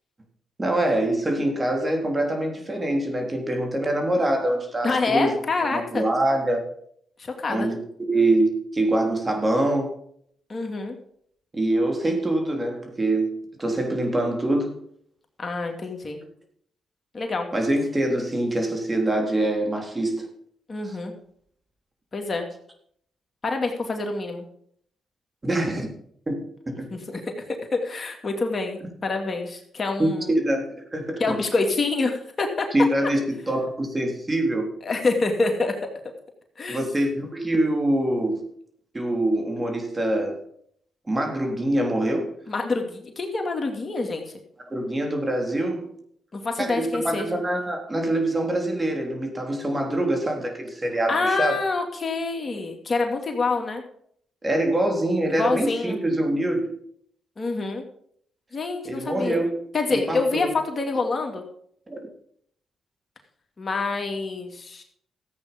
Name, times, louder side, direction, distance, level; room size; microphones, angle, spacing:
voice 1, 0.6-5.4 5.7-6.7 7.5-7.8 8.1-10.0 11.5-14.8 17.5-20.3 20.8-21.0 25.4-25.9 26.3-26.5 26.8-26.9 30.0-30.6 30.9-31.3 32.7-34.7 36.7-38.4 38.9-40.4 41.1-42.4 44.7-45.9 46.6-51.6 54.4-56.7 58.9-59.6 59.9-60.5 61.9-62.1, right 1 dB, 25° right, 3.5 m, -24 dB
voice 2, 4.8-6.0 7.2-7.7 10.5-11.0 15.4-16.2 17.1-17.5 20.7-21.1 22.1-22.5 23.4-24.5 26.9-27.4 27.7-30.3 31.2-32.7 34.8-35.7 36.6-36.8 42.5-44.3 46.3-47.4 51.1-53.8 55.4-56.0 57.4-57.8 58.5-59.4 59.7-61.4 63.6-64.8, left 3 dB, 40° left, 2.5 m, -26 dB
14.0 x 8.5 x 5.3 m
supercardioid pair, 65°, 0 cm